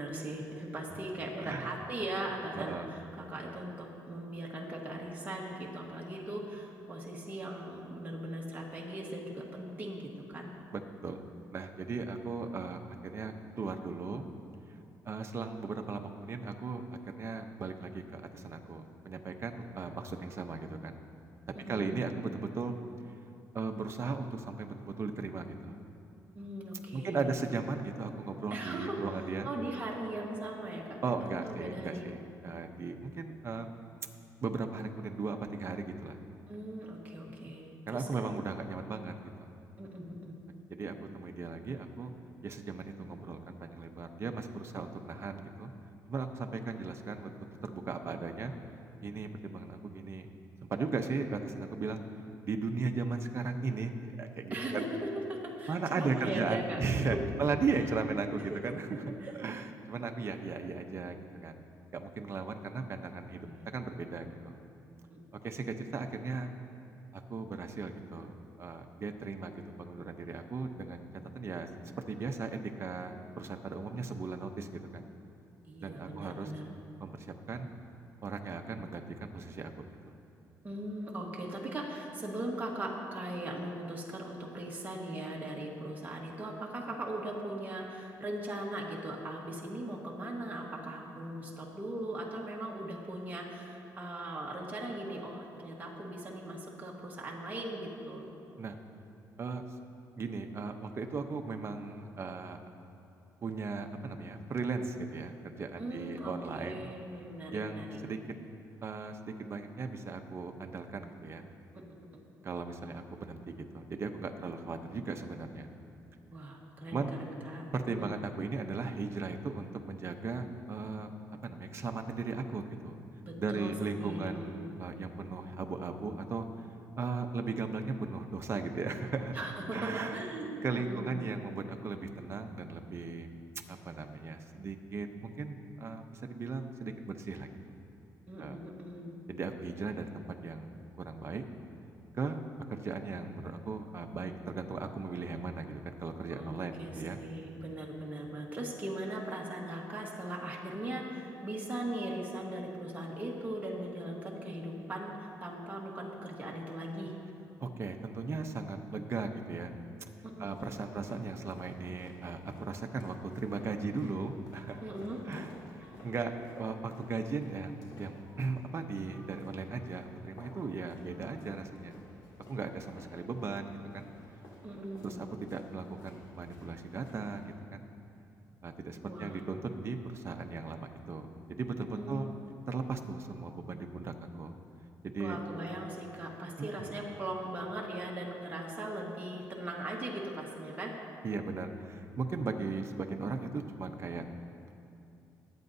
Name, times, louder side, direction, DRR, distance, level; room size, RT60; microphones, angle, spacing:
voice 1, 0.0-10.5 21.5-22.0 26.3-27.4 28.5-32.1 36.5-38.2 39.8-40.3 54.5-54.8 55.1-56.8 59.2-59.3 63.4-63.7 64.2-64.4 65.1-65.2 75.7-76.6 80.6-98.3 105.8-108.0 111.7-112.2 116.3-117.7 118.0-118.1 123.2-123.7 124.0-124.7 129.3-131.2 138.3-139.2 146.3-157.1 160.2-160.6 164.8-165.2 165.8-166.0 174.6-175.3 179.1-179.4 181.9-182.3 185.2-190.9, right 1 dB, 25° right, -3 dB, 1.5 m, -39 dB
voice 2, 1.4-1.7 2.6-2.9 11.0-11.2 11.5-14.3 15.0-21.0 21.7-22.8 23.5-25.8 26.9-29.5 31.0-33.7 34.4-36.2 37.4-37.5 37.9-39.1 39.4-39.5 40.7-42.1 42.4-45.7 46.1-48.5 49.0-50.3 50.6-52.0 52.4-54.8 55.7-59.0 59.3-61.6 61.9-63.5 63.7-64.6 65.4-66.5 67.1-71.1 71.3-71.7 72.1-72.5 72.8-75.1 75.8-76.5 77.0-77.7 78.2-79.9 98.6-98.8 99.4-99.6 100.2-102.6 103.4-106.9 107.5-108.2 108.8-111.4 112.4-115.7 116.9-117.1 117.7-121.1 121.4-123.0 123.4-126.7 127.0-129.3 129.7-130.2 130.6-133.3 133.7-137.5 138.4-138.6 139.3-140.7 141.0-141.4 142.1-142.4 142.7-147.2 157.6-159.7 160.4-164.8 165.2-171.9 172.5-174.1 175.0-177.8 178.6-182.3 182.7-184.6 185.0-185.4 186.6-186.9 191.2-194.2, right 4 dB, 40° right, 6 dB, 0.8 m, -37 dB
sound 1, 160.4-177.4, left 1 dB, 70° left, 2.5 m, -54 dB
21.0 x 8.8 x 2.7 m, 2.7 s
cardioid pair, 115°, 7 cm